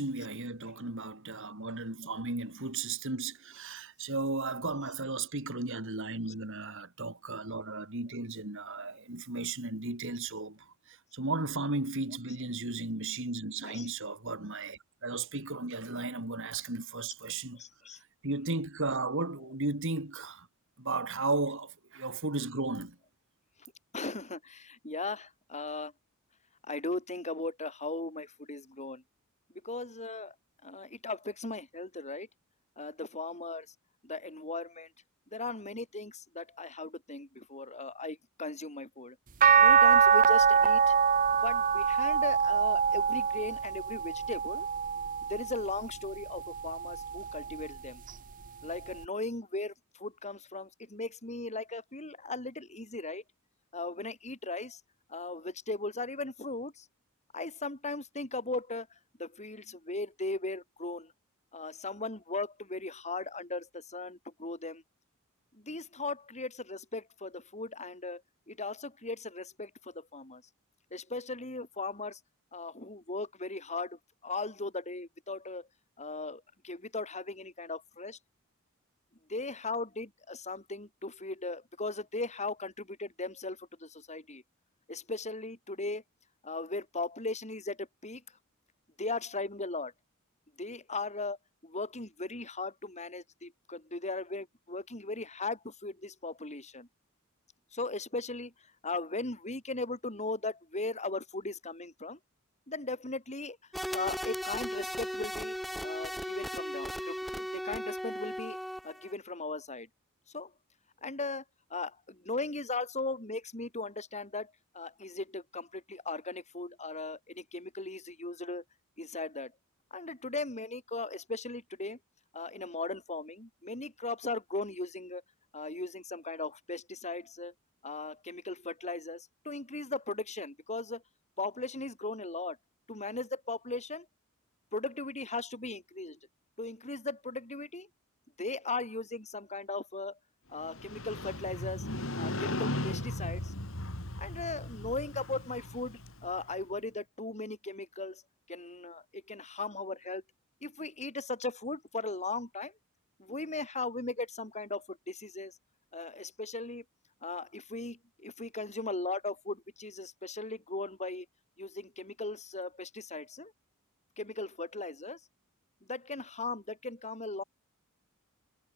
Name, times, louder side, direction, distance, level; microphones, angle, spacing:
voice 1, 0.0-17.6 18.2-20.5 20.8-23.0, right 3 dB, 60° right, 3.9 m, -35 dB
voice 2, 17.6-18.0 23.9-25.9 26.7-29.0 29.6-30.3 30.6-32.3 32.8-33.7 34.0-34.9 35.3-39.2 39.6-40.9 41.4-44.7 45.3-48.0 48.6-53.2 53.7-54.8 55.1-56.9 57.3-58.9 59.2-61.1 61.5-64.8 65.5-68.2 68.5-70.4 70.9-72.2 72.5-75.7 76.0-78.2 79.3-84.4 84.9-86.0 86.4-88.2 89.0-89.9 90.6-91.4 91.6-96.9 97.7-98.5 98.8-102.2 102.7-103.6 103.9-105.6 105.8-108.6 108.8-109.9 110.3-110.5 111.0-111.4 111.7-118.6 119.0-119.5 119.9-122.0 122.3-125.2 125.5-127.5 127.8-131.0 131.4-132.6 132.9-134.1 134.7-136.2 136.6-137.9 138.4-140.2 140.5-141.8 142.1-143.5 144.2-148.2 148.5-150.2 150.6-152.7 153.2-155.5 155.9-156.8 157.2-161.3 161.6-163.5 164.2-165.2 165.9-167.4, left 3 dB, 35° left, 6.9 m, -38 dB
sound 1, 39.4-45.7 46.3-47.6 49.0-49.1, right 7 dB, 40° right, 0.9 m, -24 dB
sound 2, 103.7-109.1, equal, ahead, 7.0 m, -37 dB
Motorcycle, 140.6-146.5, left 1 dB, 65° left, 7.1 m, -37 dB
head